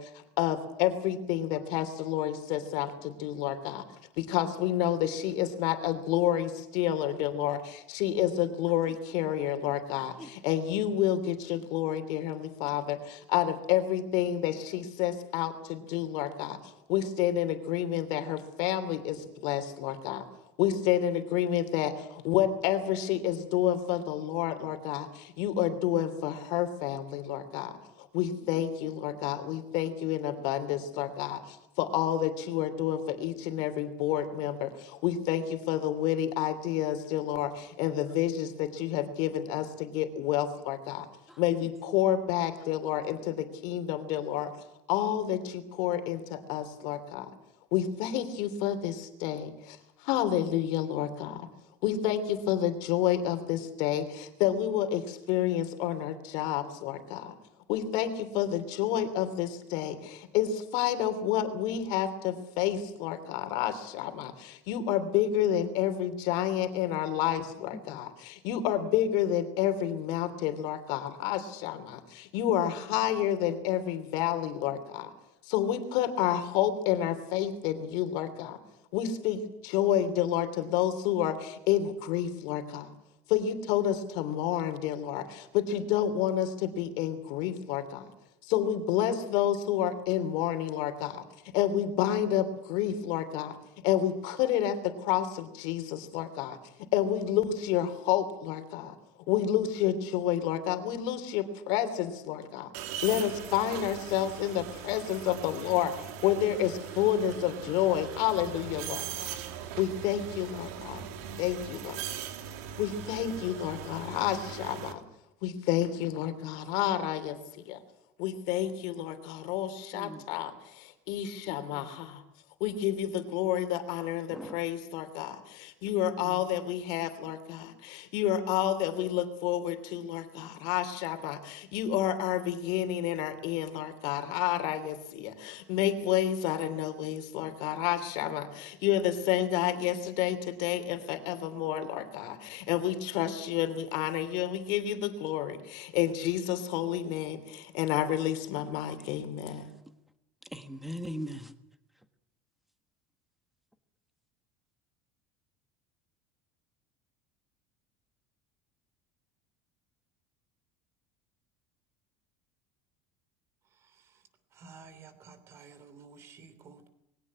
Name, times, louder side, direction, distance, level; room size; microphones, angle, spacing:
voice 1, 0.0-3.8 4.2-16.6 16.9-20.2 20.6-41.1 41.4-44.5 44.9-47.3 47.7-49.8 50.0-51.5 51.8-57.3 57.7-75.1 75.5-78.6 78.9-82.9 83.3-88.0 88.5-91.2 91.5-93.6 93.8-96.6 96.9-98.9 99.3-102.7 103.0-109.3 109.8-111.0 111.4-112.0 112.8-115.0 115.4-117.4 117.6-117.8 118.2-122.2 122.6-149.7, left 11 dB, 65° left, 3.1 m, -29 dB
sound 1, 102.7-114.9, right 9 dB, 85° right, 2.9 m, -40 dB
voice 2, 119.9-120.2 121.7-122.0 124.3-124.6 126.2-126.4 150.5-151.5, equal, ahead, 1.6 m, -41 dB
voice 3, 164.5-166.9, right 5 dB, 35° right, 3.2 m, -52 dB
21.5 x 17.5 x 9.4 m
cardioid pair, 150°, 8 cm